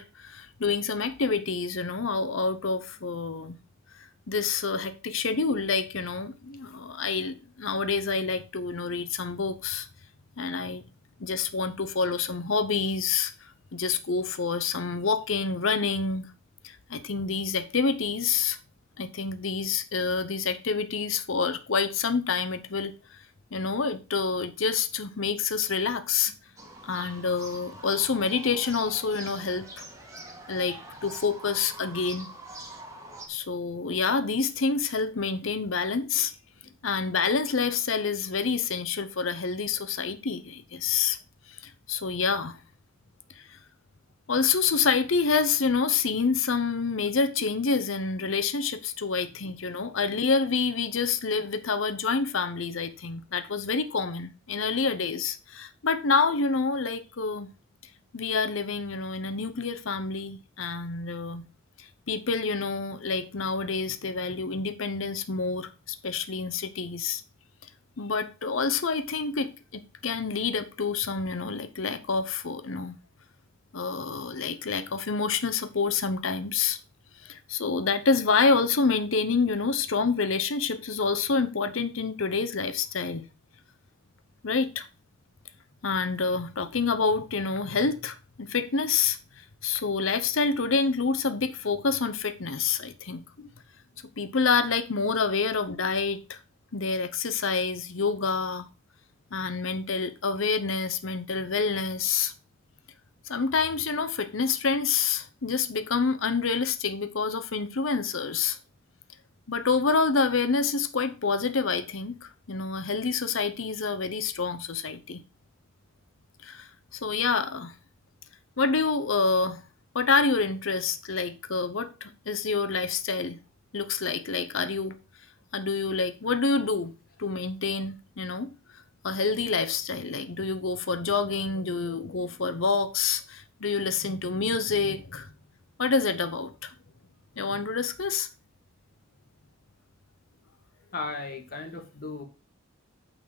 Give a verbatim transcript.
doing some activities, you know, out, out of uh, this uh, hectic schedule. Like, you know, uh, I nowadays I like to, you know, read some books, and I just want to follow some hobbies, just go for some walking, running. I think these activities, I think these uh, these activities for quite some time it will, you know, it uh, it just makes us relax, and uh, also meditation also, you know, help like to focus again. So yeah, these things help maintain balance, and balanced lifestyle is very essential for a healthy society, I guess. So yeah, also society has, you know, seen some major changes in relationships too. I think, you know, earlier we we just live with our joint families. I think that was very common in earlier days, but now, you know, like uh, we are living, you know, in a nuclear family, and uh, people, you know, like nowadays they value independence more, especially in cities. But also I think it, it can lead up to some, you know, like lack of uh, you know uh, like lack of emotional support sometimes. So that is why also maintaining, you know, strong relationships is also important in today's lifestyle, right? And uh, talking about, you know, health and fitness, so lifestyle today includes a big focus on fitness, I think. So people are like more aware of diet, their exercise, yoga, and mental awareness, mental wellness. Sometimes, you know, fitness trends just become unrealistic because of influencers. But overall, the awareness is quite positive, I think. You know, a healthy society is a very strong society. So, yeah, what do you, uh, what are your interests? Like, uh, what is your lifestyle looks like? Like, are you, uh, do you like, what do you do to maintain, you know, a healthy lifestyle? Like, do you go for jogging? Do you go for walks? Do you listen to music? What is it about? You want to discuss? I kind of do.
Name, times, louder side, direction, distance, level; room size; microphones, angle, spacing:
voice 1, 0.0-3.6 3.9-9.9 10.4-10.8 11.2-16.3 16.6-18.6 19.0-23.2 23.5-26.3 26.8-29.8 30.5-32.3 33.3-36.3 36.8-41.2 41.5-42.6 43.4-43.6 44.3-57.5 58.1-61.4 61.8-67.2 68.0-73.0 73.7-76.8 77.2-83.3 84.4-84.9 85.8-89.2 89.6-93.2 94.2-96.4 96.7-98.7 99.3-102.3 103.3-108.6 109.5-115.2 116.4-117.7 118.6-119.6 119.9-123.4 123.7-125.0 125.5-126.9 127.2-128.5 129.0-135.3 135.8-136.7 137.4-138.3, left 4 dB, 70° left, 0.8 m, -27 dB
sound 1, 26.6-33.3, right 2 dB, 15° right, 1.7 m, -44 dB
voice 2, 140.9-142.2, left 3 dB, 50° left, 1.7 m, -35 dB
8.9 x 4.0 x 6.4 m
head